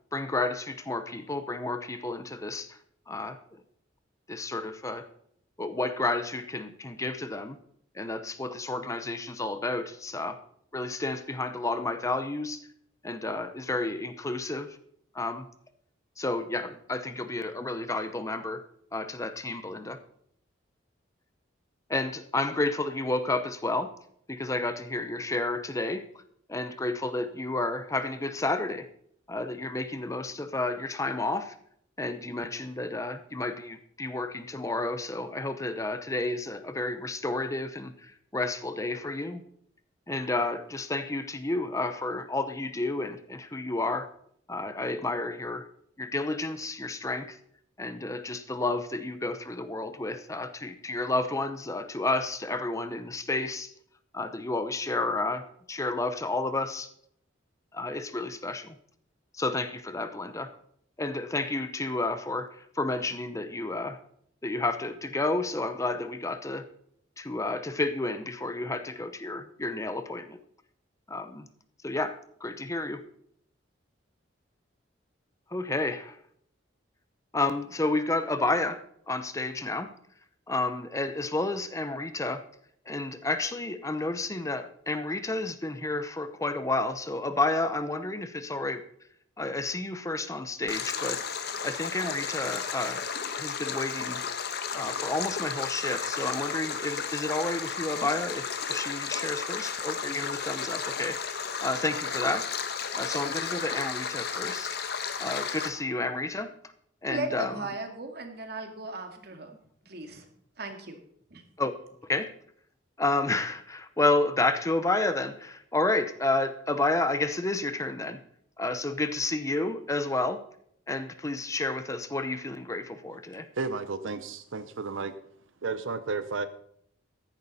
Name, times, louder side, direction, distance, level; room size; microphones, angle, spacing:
voice 1, 0.1-2.8 3.1-3.6 4.3-5.1 5.6-7.6 7.9-10.4 10.7-12.7 13.0-14.8 15.1-15.5 16.2-18.6 18.9-20.0 21.9-23.9 24.3-26.0 26.5-28.9 29.3-31.6 32.0-39.4 40.1-44.1 44.5-45.7 46.0-47.4 47.8-53.7 54.1-56.9 57.7-58.8 59.3-60.5 61.0-64.0 64.4-66.7 67.2-70.4 71.1-71.5 71.8-73.0 75.5-76.2 77.3-79.9 80.5-82.4 82.9-88.8 89.4-91.2 91.6-93.0 93.4-94.2 94.7-101.3 101.6-102.5 102.9-104.8 105.2-106.7 107.0-107.7 111.6-111.7 112.1-112.3 113.0-118.2 118.6-120.4 120.9-123.5, left 2 dB, 15° left, 0.7 m, -31 dB
Stream, 90.7-105.7, left 6 dB, 55° left, 1.2 m, -33 dB
voice 2, 107.1-109.5 109.9-110.3 110.6-111.0 111.3-111.4, right 2 dB, 55° right, 2.1 m, -36 dB
voice 3, 123.6-125.1 125.6-126.5, right 4 dB, 80° right, 0.8 m, -32 dB
14.0 x 10.5 x 4.2 m
head